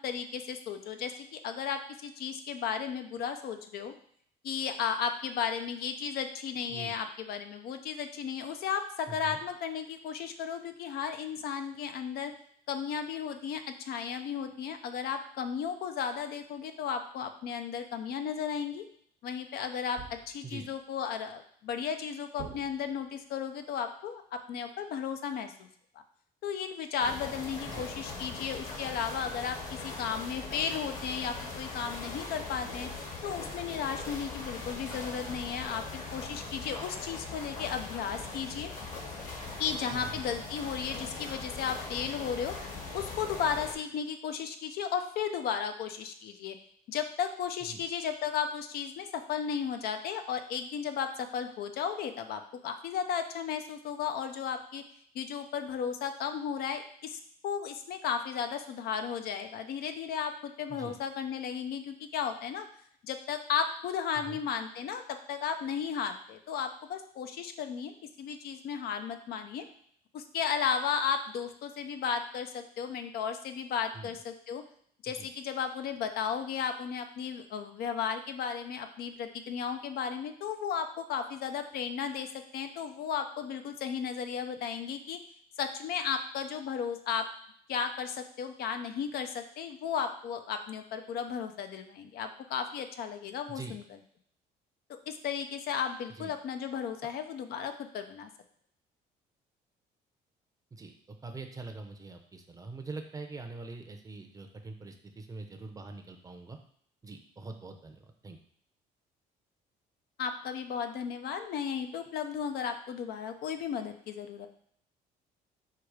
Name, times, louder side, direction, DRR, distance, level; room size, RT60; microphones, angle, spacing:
voice 1, 0.0-3.9 4.4-12.3 12.7-18.8 19.2-25.5 26.4-32.9 33.2-38.7 39.6-42.5 42.9-46.6 46.9-54.8 55.1-62.7 63.0-69.6 70.1-74.6 75.0-85.2 85.6-87.3 87.7-93.8 95.1-98.3 110.2-114.5, left 7 dB, 65° left, 8 dB, 0.5 m, -34 dB
voice 2, 9.1-9.4 20.4-20.7 27.7-27.9 39.9-40.2 47.7-47.8 60.7-60.9 64.2-64.4 73.9-74.2 75.1-75.3 93.5-93.8 96.2-96.3 100.7-106.6 107.0-108.4, right 3 dB, 20° right, 5 dB, 0.6 m, -44 dB
sound 1, 20.0-20.6 22.4-23.2, right 7 dB, 65° right, 0.8 m, -46 dB
sound 2, 27.0-43.7, left 3 dB, 50° left, 1.3 m, -41 dB
4.6 x 2.4 x 4.8 m, 0.63 s
cardioid pair, 110°, 17 cm